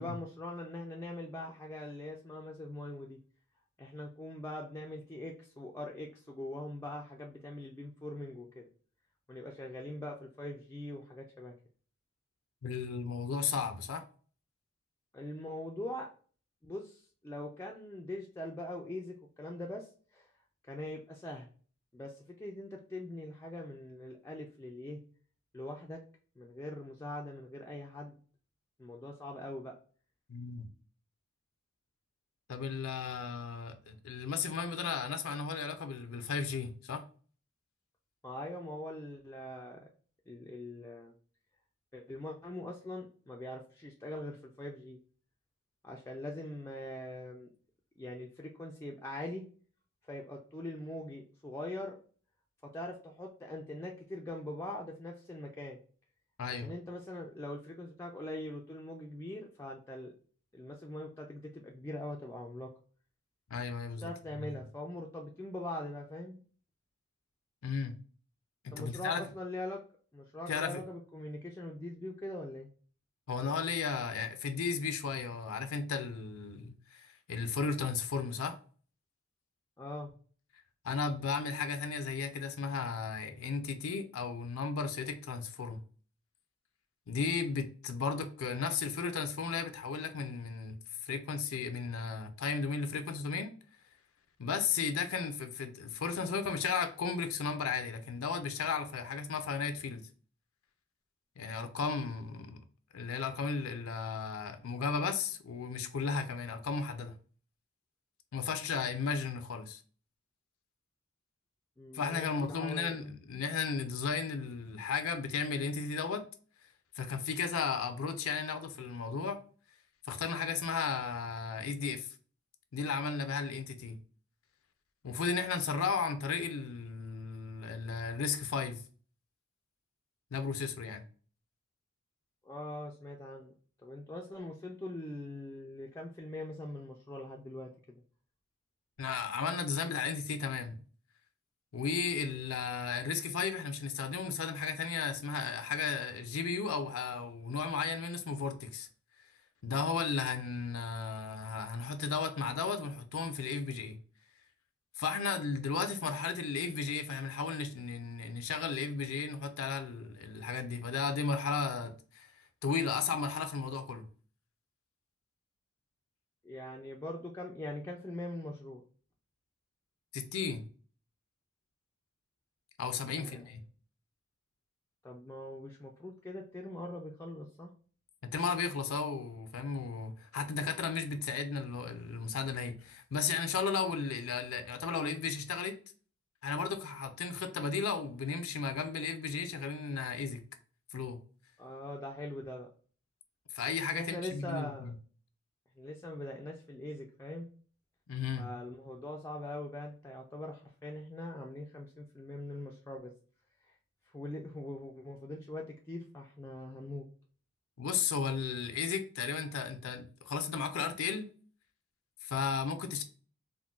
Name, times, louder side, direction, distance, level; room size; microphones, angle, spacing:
voice 1, 0.0-3.2 3.8-8.7 9.3-11.5 15.1-16.1 16.6-19.9 20.1-20.3 20.6-21.5 21.9-25.0 25.5-26.0 26.4-28.2 28.8-29.8 38.2-39.9 40.3-41.1 41.9-45.0 45.8-47.5 48.0-49.5 50.0-52.0 52.6-55.8 56.5-60.1 60.5-62.7 64.0-66.4 68.7-69.8 70.1-72.7 79.8-80.1 111.8-113.2 132.4-133.5 133.8-137.7 166.4-168.8 173.1-173.5 175.0-177.7 191.6-192.7 193.9-194.9 195.8-197.5 198.4-203.1 203.6-203.7 204.1-207.1, left 1 dB, 15° left, 0.3 m, -42 dB
voice 2, 12.6-14.0 30.3-30.7 32.5-37.0 56.4-56.7 63.5-64.1 67.6-67.9 68.6-69.3 70.5-70.8 73.3-78.6 80.8-85.8 87.1-93.5 94.4-100.0 101.4-102.6 102.9-107.1 108.3-109.8 111.9-116.2 117.0-119.4 120.1-122.1 122.7-124.0 125.0-128.8 130.3-131.0 139.0-140.8 141.7-148.9 149.6-154.0 155.0-162.3 162.6-164.1 170.1-170.6 172.8-173.6 178.2-185.8 186.4-190.4 190.9-191.2 193.5-194.9 198.1-198.5 207.8-211.3 212.2-213.0, left 5 dB, 75° left, 0.5 m, -35 dB
3.7 x 2.1 x 2.3 m
head